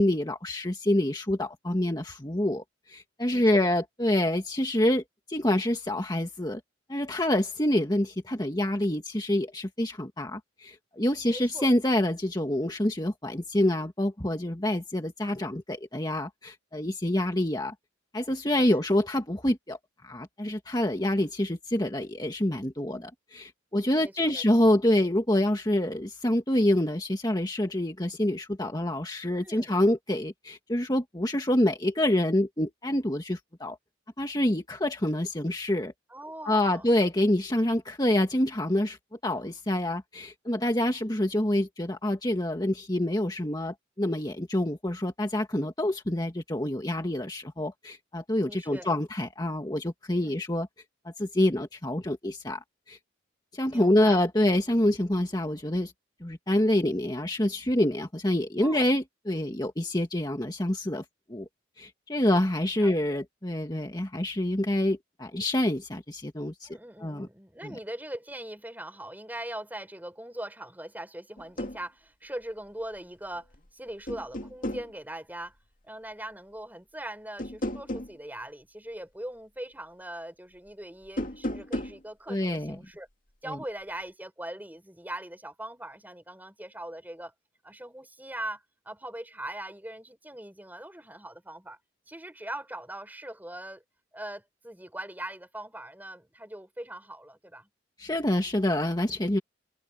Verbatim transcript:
理老师、心理疏导方面的服务。但是对，其实尽管是小孩子，但是他的心理问题，他的压力其实也是非常大。尤其是没错。现在的这种升学环境啊，包括就是外界的家长给的呀，呃，一些压力呀，孩子虽然有时候他不会表达，但是他的压力其实积累的也是蛮多的。我觉得这时没错没错。候对，如果要是相对应的学校里设置一个心理疏导的老师，经嗯。常给就是说不是说每一个人你单独地去辅导，哪怕是以课程的形式，啊，哦。对，给你上上课呀，经常地辅导一下呀。那么大家是不是就会觉得，啊，这个问题没有什么那么严重，或者说大家可能都存在这种有压力的时候，啊，都有这种的确。状态，啊，我就可以说，啊，自己也能调整一下。相同明白。的对，相同情况下，我觉得就是单位里面呀，社区里面好像也应哦。该对，有一些这样的相似的服务。这个还了解。是对对，还是应该完善一下这些东西，嗯嗯嗯嗯，嗯嗯，那对。你的这个建议非常好，应该要在这个工作场合下、学习环境下，设置更多的一个心理疏导的空间给大家，让大家能够很自然地去说出自己的压力。其实也不用非常地就是一对一，甚至可以是一个课程的对，形式，教对。会大家一些管理自己压力的小方法儿。像你刚刚介绍的这个，啊，深呼吸呀，啊，泡杯茶呀，一个人去静一静啊，都是很好的方法儿。其实只要找到适合，呃，自己管理压力的方法儿，那它就非常好了，对吧？是的是的，完全是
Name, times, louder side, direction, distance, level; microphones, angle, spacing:
voice 1, 0.0-5.0 5.3-6.6 6.9-17.7 18.1-19.8 20.0-33.8 34.2-35.9 36.4-39.0 39.2-50.7 51.2-52.6 52.9-53.0 53.5-55.9 56.2-61.0 61.3-61.5 61.8-66.7 67.0-67.3 67.6-67.8 82.3-82.8 98.0-99.4, left 1 dB, 20° left, 1.8 m, -27 dB
voice 2, 3.3-3.7 11.3-11.7 18.7-18.8 23.9-24.4 29.4-29.7 36.1-36.9 48.5-48.9 50.1-50.4 53.7-54.2 58.6-58.9 62.8-63.2 66.6-73.5 73.7-75.5 75.8-83.1 83.4-87.3 87.6-91.8 92.1-93.8 94.1-97.7, right 1 dB, 10° right, 4.4 m, -41 dB
sound 1, 71.4-71.8 73.3-73.7 74.1-74.9 77.4-78.2 81.0-82.0, left 1 dB, 45° left, 2.3 m, -34 dB
head